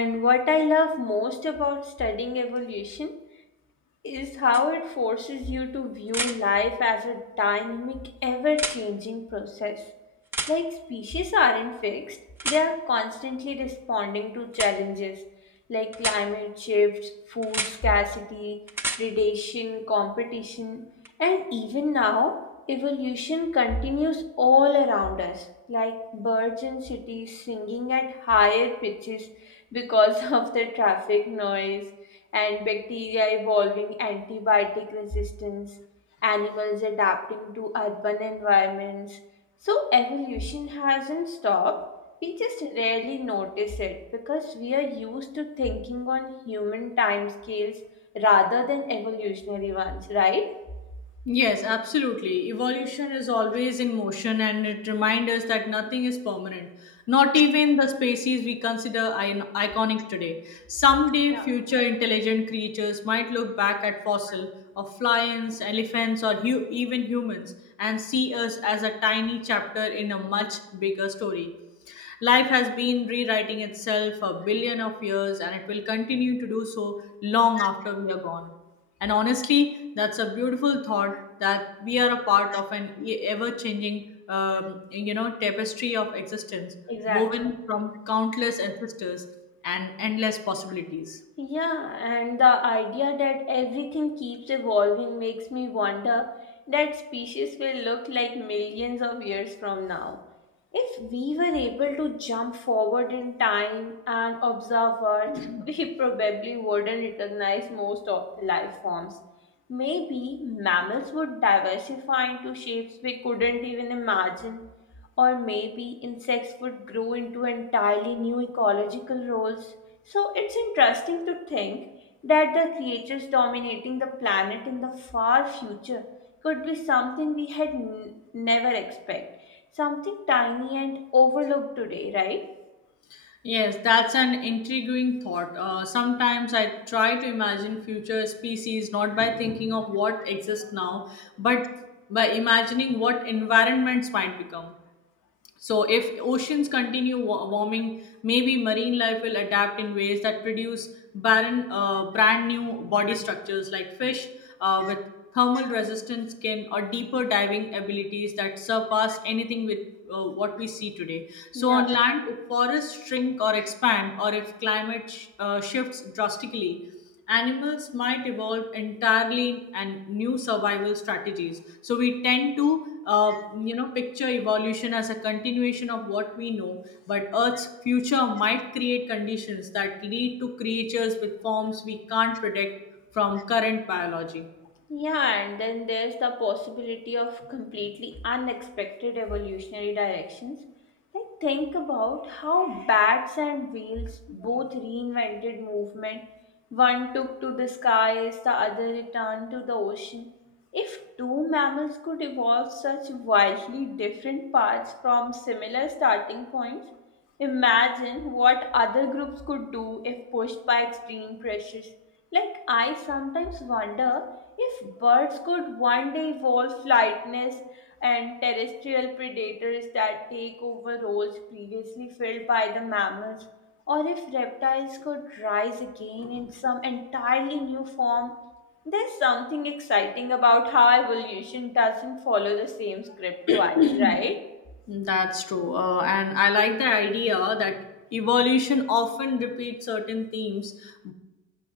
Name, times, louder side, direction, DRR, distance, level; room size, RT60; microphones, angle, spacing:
voice 1, 0.0-3.1 4.0-9.8 10.5-12.2 12.4-15.2 15.7-18.6 19.0-20.8 21.2-22.4 22.7-31.8 32.3-35.7 36.2-39.2 39.6-41.8 42.2-47.7 48.1-50.5 61.3-61.5 77.6-77.7 86.9-87.3 91.4-96.3 96.7-100.2 100.7-109.1 109.7-114.6 115.2-119.7 120.1-121.8 122.2-126.1 126.4-129.3 129.8-132.4 154.8-154.9 161.5-161.9 184.9-190.6 191.1-196.2 196.7-200.3 200.7-206.8 207.4-211.9 212.3-214.3 214.6-217.6 218.0-223.4 223.9-228.3 228.9-234.4, left 5 dB, 40° left, 9 dB, 0.7 m, -26 dB
sound 1, 4.5-4.6 6.1-6.4 8.5-8.8 10.3-10.5 12.4-12.6 14.5-14.7 15.9-16.2 17.4-17.7 18.7-19.0 21.1-21.2, right 2 dB, 10° right, 0.5 m, -29 dB
voice 2, 51.3-64.5 64.8-67.5 67.8-71.5 71.9-76.9 77.2-78.5 79.0-79.7 79.9-81.1 81.4-86.7 87.1-89.2 89.6-91.2 105.3-105.6 133.1-141.6 142.1-144.7 145.6-148.0 148.2-150.9 151.1-154.3 154.6-155.0 155.3-159.8 160.1-166.8 167.3-176.8 177.1-182.7 183.1-184.5 226.2-226.4 233.5-234.2 234.9-237.8 238.1-241.1, left 6 dB, 85° left, 7 dB, 0.7 m, -25 dB
6.6 x 5.3 x 3.6 m, 1.1 s
cardioid pair, 90°, 30 cm